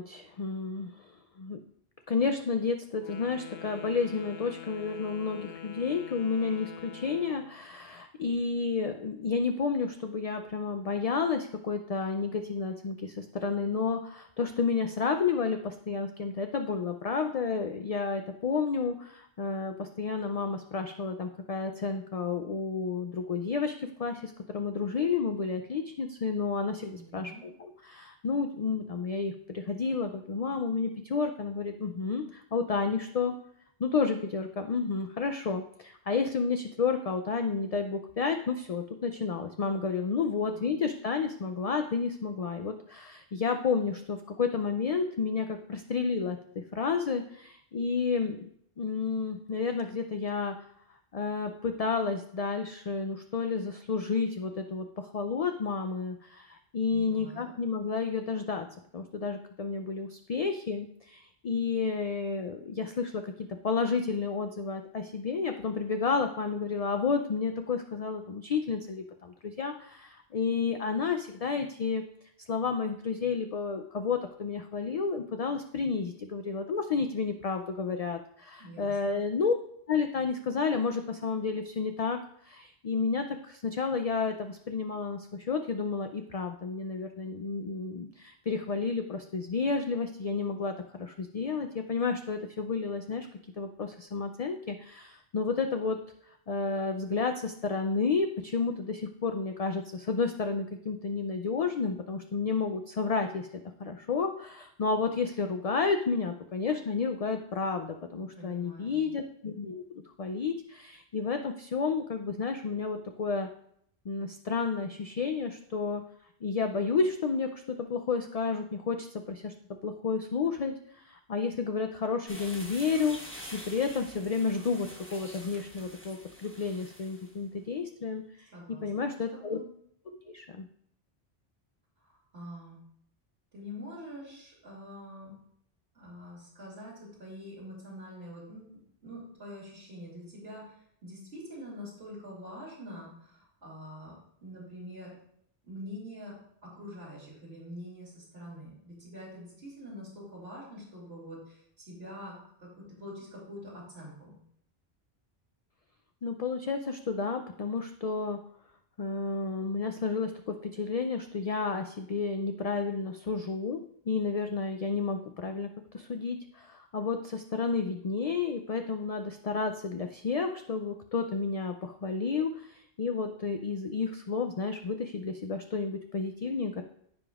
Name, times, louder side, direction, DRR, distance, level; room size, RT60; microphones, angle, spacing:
voice 1, 0.0-1.6 2.1-33.3 33.8-46.4 46.7-48.5 48.8-50.5 51.1-58.7 58.9-72.0 72.5-79.5 79.9-82.2 82.4-93.3 93.6-96.0 96.5-103.5 103.8-113.5 114.1-116.0 116.4-117.6 117.9-119.5 119.8-128.5 128.8-129.6 130.3-130.7 156.2-158.4 159.0-165.7 165.9-176.8, left 5 dB, 55° left, 6 dB, 0.4 m, -31 dB
Wind instrument woodwind instrument, 3.0-7.6, left 10 dB, 75° left, 0.8 m, -45 dB
voice 2, 26.9-27.5 40.3-40.7 56.9-57.5 78.6-79.2 108.3-109.0 128.5-129.7 132.0-132.8 133.5-135.3 135.9-140.8 141.0-144.1 144.4-145.2 145.6-146.4 146.6-154.3, equal, 70° right, -7 dB, 2.7 m, -45 dB
sound 1, 122.3-127.4, equal, 10° left, 1.2 m, -47 dB
15.0 x 5.1 x 2.4 m, 0.68 s
omnidirectional pair, 1.1 m